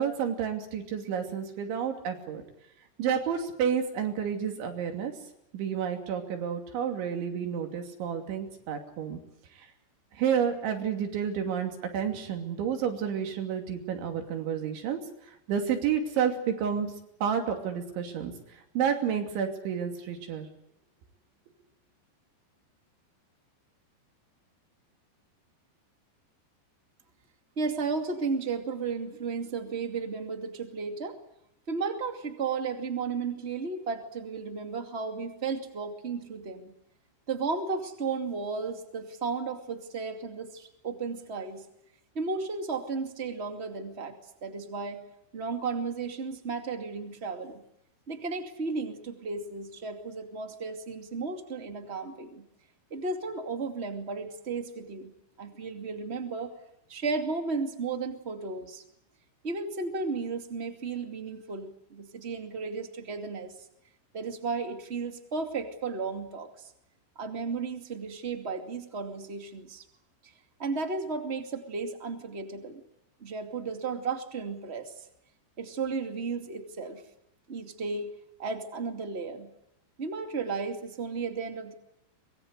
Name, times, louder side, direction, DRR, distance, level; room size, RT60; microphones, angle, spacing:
voice 1, 0.0-2.4 3.0-5.1 5.5-9.2 9.6-9.7 10.1-15.0 15.5-16.9 17.2-18.4 18.7-20.5, right 7 dB, 80° right, 4 dB, 5.1 m, -30 dB
voice 2, 27.5-31.2 31.7-36.7 37.3-41.6 42.1-45.0 45.3-47.6 48.1-52.4 52.9-56.5 56.9-58.8 59.4-63.5 64.1-66.7 67.1-69.8 70.2-70.3 70.6-72.8 73.2-75.1 75.6-77.0 77.5-78.1 78.4-79.5 80.0-81.7, right 4 dB, 25° right, 5 dB, 1.5 m, -34 dB
24.0 x 22.0 x 8.1 m, 0.80 s
omnidirectional pair, 5.3 m